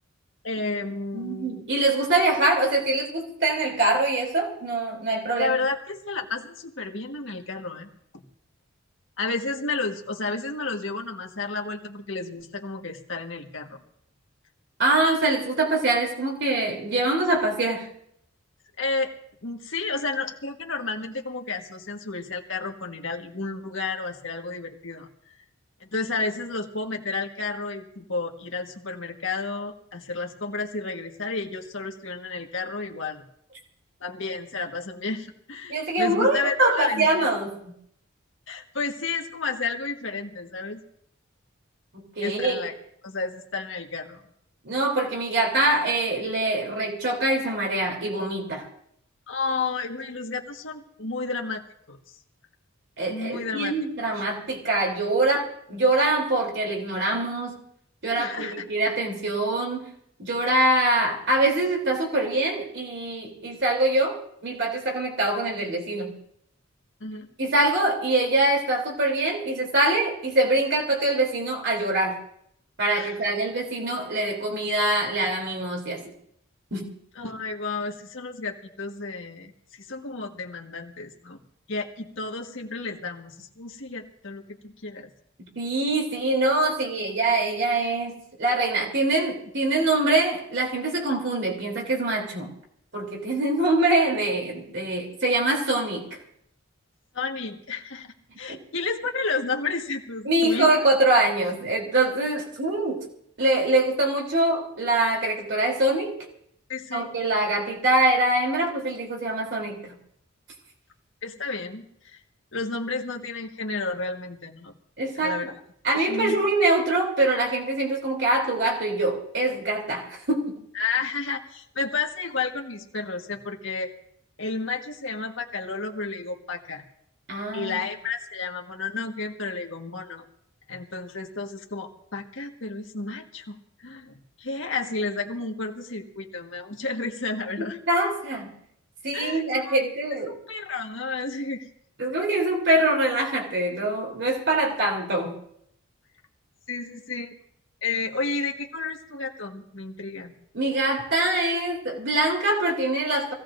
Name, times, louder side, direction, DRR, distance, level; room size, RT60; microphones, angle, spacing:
voice 1, 0.4-1.6 5.4-8.2 9.2-13.8 18.8-19.1 19.4-25.1 25.8-33.2 34.0-37.3 38.5-40.8 42.2-42.7 43.0-44.2 49.3-51.6 51.9-52.1 53.1-53.7 58.1-58.6 67.0-67.3 72.9-73.2 77.2-79.5 79.8-81.4 81.7-85.1 97.1-100.9 106.7-107.1 111.2-112.2 112.5-114.7 115.1-115.5 116.1-116.4 120.7-123.9 124.4-126.8 127.5-130.3 130.7-137.8 139.1-139.8 140.3-141.6 146.7-147.3 147.8-150.3, left 4 dB, 70° left, 3 dB, 1.6 m, -31 dB
voice 2, 1.1-5.5 14.8-17.9 35.7-37.7 41.9-42.6 44.6-48.7 53.0-57.6 58.0-59.9 60.2-66.1 67.4-72.2 72.8-76.1 76.7-76.9 85.4-92.5 92.9-96.0 98.5-98.6 100.2-103.0 103.4-106.2 106.9-110.0 115.0-115.5 115.8-120.5 127.3-127.8 137.9-138.5 139.0-140.4 142.0-145.3 150.5-153.3, right 2 dB, 55° right, 0 dB, 3.3 m, -24 dB
24.0 x 16.5 x 2.6 m, 0.71 s
head